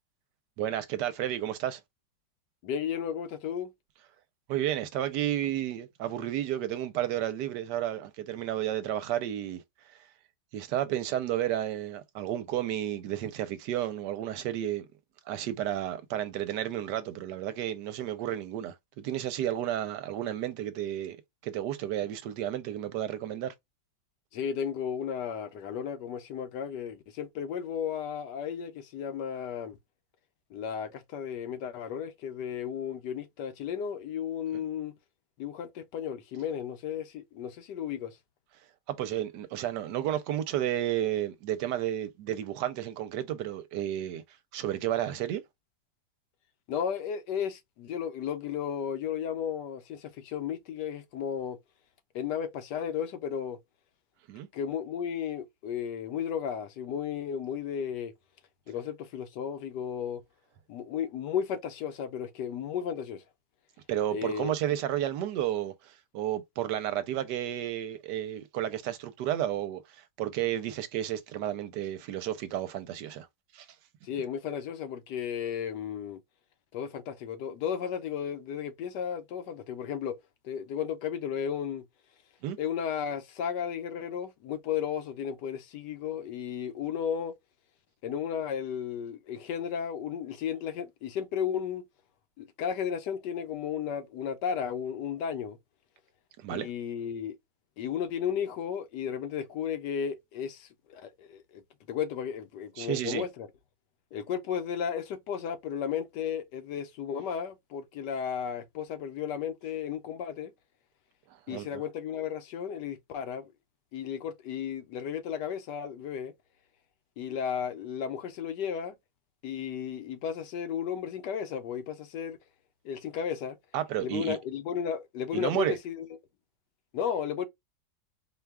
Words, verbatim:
Buenas, ¿qué tal, Freddy? ¿Cómo estás? Bien, Guillermo, ¿cómo estás tú? Muy bien, estaba aquí aburridillo, que tengo un par de horas libres ahora que he terminado ya de trabajar y, y estaba pensando ver eh, algún cómic de ciencia ficción o alguna serie así para, para entretenerme un rato, pero la verdad que no se me ocurre ninguna. ¿Tú tienes así alguna, alguna en mente que te, que te guste o que hayas visto últimamente que me puedas recomendar? Sí, tengo una regalona, como decimos acá, que, que siempre vuelvo a, a ella, que se llama La Casta de Metabarones, que es de un guionista chileno y un dibujante español, Jiménez, no sé si, no sé si lo ubicas. Ah, pues, eh, o sea, no, no conozco mucho de, de temas de, de dibujantes en concreto, pero eh, ¿sobre qué va la serie? No, es, es- yo lo, lo que lo, yo lo llamo ciencia ficción mística, es como en nave espacial y todo eso, pero que, ¿Mm? que muy, muy, eh, muy drogada, así, muy, muy de, de conceptos filosóficos, mu- muy, muy fantasiosa, pero es que muy fantasiosa. ¿Pero por cómo Eh, se desarrolla el mundo o, o por la narrativa que, eh, con la que está estructurada o por qué dices que es extremadamente filosófica o fantasiosa? sí, es muy fantasiosa porque mm, todo es fantástico, todo, todo es fantástico, de- desde que empieza todo es fantástico. Por ejemplo, te, te cuento un capítulo, es un, ¿Mm? es una saga de guerreros muy poderosos, tienen poderes psíquicos y uno en una el, engendra un, el siguiente la gen- y siempre un cada generación tiene como una, una tara, un, un daño ¿Vale? y, y uno tiene un hijo y de repente descubre que es eh, te cuento para que- eh, Sí, como, sí, como sí. muestra, el cuerpo es de la es su esposa pero la mente es de su mamá porque la esposa perdió la mente en un combate y se da Anda. cuenta que es una aberración y le dispara y le corta, y le revienta la cabeza al bebé y la, la mujer se lo lleva y, y pasa a ser un hombre sin cabeza, pues, y pasa a ser el sin cabeza, Ah, pero y le pone ¿y, una, y, le pone una, le pone y no una muere? prótesis, de- no, le pone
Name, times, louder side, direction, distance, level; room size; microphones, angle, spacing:
voice 1, 0.6-1.8 4.5-10.1 10.5-14.9 15.3-21.2 21.4-23.5 38.9-44.2 44.5-45.4 54.3-54.5 63.9-73.3 73.5-73.7 82.4-82.6 96.4-96.7 102.8-103.2 111.5-111.7 123.7-124.4 125.3-125.8, right 12 dB, 75° right, 1.1 m, -32 dB
voice 2, 2.6-3.7 24.3-29.8 30.5-34.9 35.4-38.2 46.7-51.6 52.1-53.6 54.5-58.1 58.7-60.2 60.7-63.2 64.1-64.5 74.0-76.2 76.7-81.8 82.6-87.4 88.0-91.8 92.4-95.6 96.5-97.4 97.8-101.6 101.9-103.5 104.1-110.5 111.5-113.5 113.9-116.3 117.2-119.0 119.4-122.4 122.8-123.6 124.0-126.1 126.9-127.5, left 8 dB, 75° left, 1.2 m, -34 dB
4.5 x 2.3 x 3.4 m
omnidirectional pair, 1.9 m